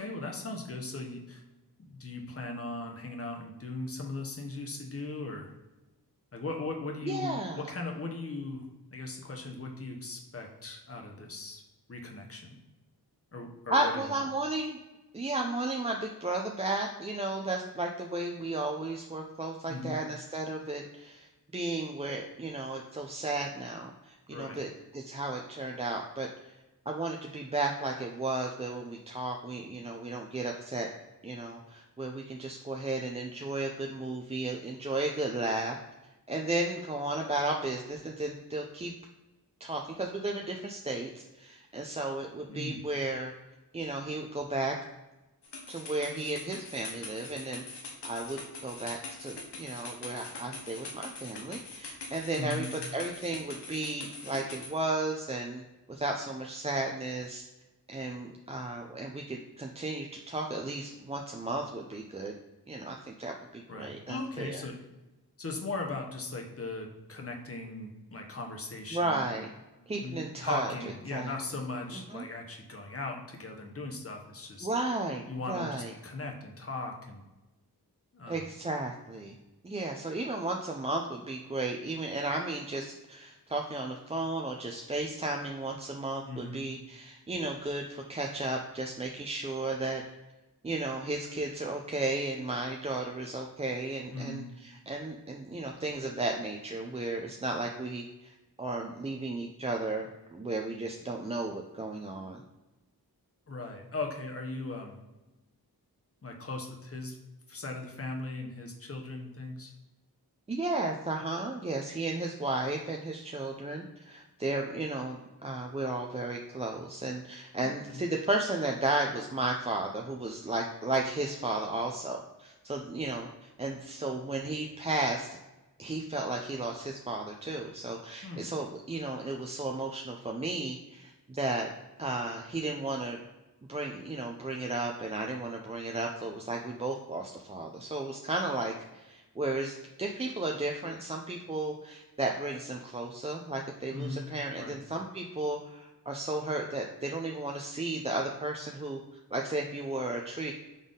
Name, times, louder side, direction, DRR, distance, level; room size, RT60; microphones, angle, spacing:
voice 1, 0.0-1.4 1.8-5.5 6.3-8.7 8.9-11.6 11.9-12.6 13.3-14.2 19.7-20.0 24.3-24.6 42.5-42.8 52.4-52.7 63.7-64.8 65.4-69.3 70.0-74.7 75.3-77.2 78.1-78.5 86.3-86.6 94.1-94.4 103.5-105.0 106.2-107.2 107.5-109.7 117.6-118.0 128.2-128.4 143.9-144.3 144.6-144.8, left 3 dB, 35° left, 1 dB, 1.0 m, -38 dB
voice 2, 7.0-7.7 13.7-14.8 15.1-26.5 26.9-30.9 31.2-35.8 36.3-38.9 39.6-43.3 43.7-44.7 45.7-47.6 48.0-55.6 55.9-57.4 57.9-62.3 62.7-64.6 68.9-69.5 69.9-70.7 71.1-71.3 71.9-72.3 74.6-75.9 78.3-79.3 79.6-90.0 90.6-98.3 98.6-102.4 110.5-125.4 125.8-131.7 132.0-133.2 133.7-149.0 149.3-150.5, right 2 dB, 15° right, 1 dB, 0.4 m, -34 dB
sound 1, 45.4-54.7, left 3 dB, 85° left, 0.9 m, -43 dB
4.0 x 3.5 x 3.7 m, 1.1 s
cardioid pair, 50°, 39 cm